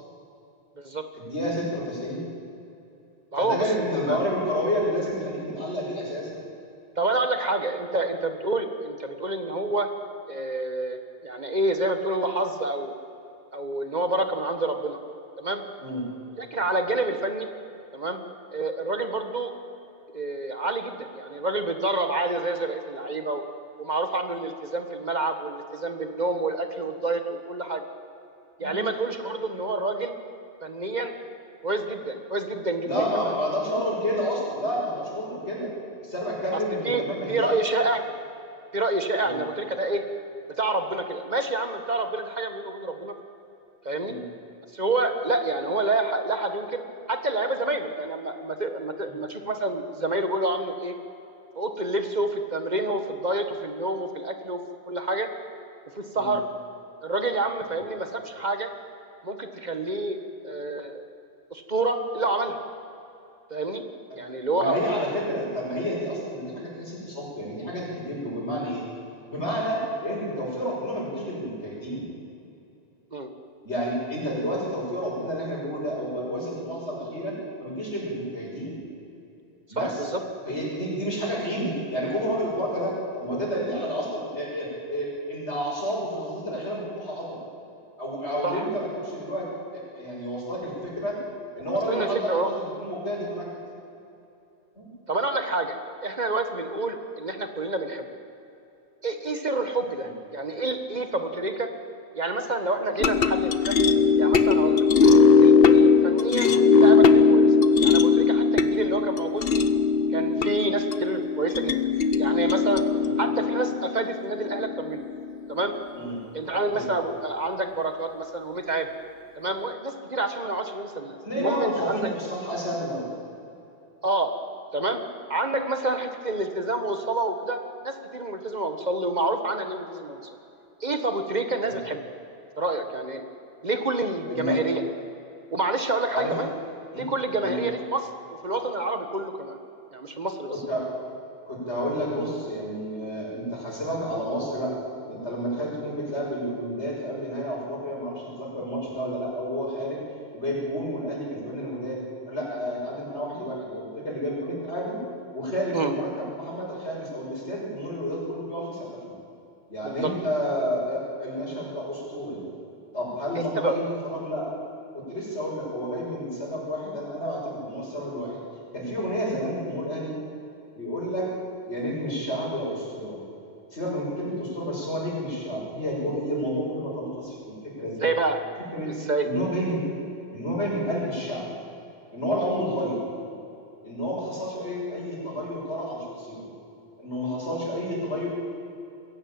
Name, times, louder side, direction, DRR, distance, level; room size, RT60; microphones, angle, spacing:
voice 1, 1.1-2.2 3.4-6.3 15.8-16.0 28.6-28.8 32.8-35.7 36.0-37.6 39.2-39.4 44.0-44.2 49.0-49.1 56.1-56.3 64.2-68.8 69.3-72.1 73.6-78.8 79.7-80.0 80.4-87.4 88.0-91.2 91.5-93.5 94.8-94.9 113.0-113.1 115.9-116.2 116.7-116.9 121.2-123.2 134.3-134.6 136.1-136.3 136.9-137.0 137.4-137.6 140.5-140.9 141.5-144.7 145.1-150.0 150.3-152.0 152.2-155.0 155.3-159.0 159.7-162.4 162.9-164.5 164.9-168.4 168.7-170.2 170.8-171.3 171.6-173.2 173.7-178.0 178.7-178.9 179.2-179.9 180.3-181.5 182.1-183.0 183.8-186.4 187.0-188.3, equal, 90° left, -3 dB, 6.8 m, -30 dB
voice 2, 3.3-4.2 7.0-9.9 10.3-12.9 13.5-15.0 15.4-15.6 16.4-17.5 17.9-18.2 18.5-19.5 20.1-23.4 23.8-27.8 28.6-30.1 30.6-31.1 31.6-33.3 36.5-38.0 38.7-40.0 40.6-43.1 43.8-44.1 44.7-46.8 47.1-51.0 51.5-54.6 54.9-55.3 56.0-56.4 57.0-58.7 59.2-61.0 61.5-62.6 63.5-63.8 64.2-64.9 73.1-73.3 79.8-80.2 88.4-88.6 91.7-92.5 95.1-98.1 99.0-101.7 102.1-103.7 104.2-104.8 105.4-107.5 107.8-109.6 110.1-111.8 112.2-112.8 113.2-115.1 115.5-115.7 116.3-118.9 119.3-122.1 124.0-124.3 124.7-125.0 125.3-130.4 130.8-132.1 132.6-133.2 133.6-134.8 135.5-136.5 136.9-138.1 138.4-139.6 139.9-140.5 155.7-155.9 159.8-160.1 163.3-163.8 177.8-178.4 178.9-179.3, right 2 dB, 40° right, 7 dB, 1.7 m, -28 dB
sound 1, 103.0-115.4, left 5 dB, 60° left, 1.1 m, -19 dB
21.5 x 16.5 x 8.9 m, 2.8 s
omnidirectional pair, 1.1 m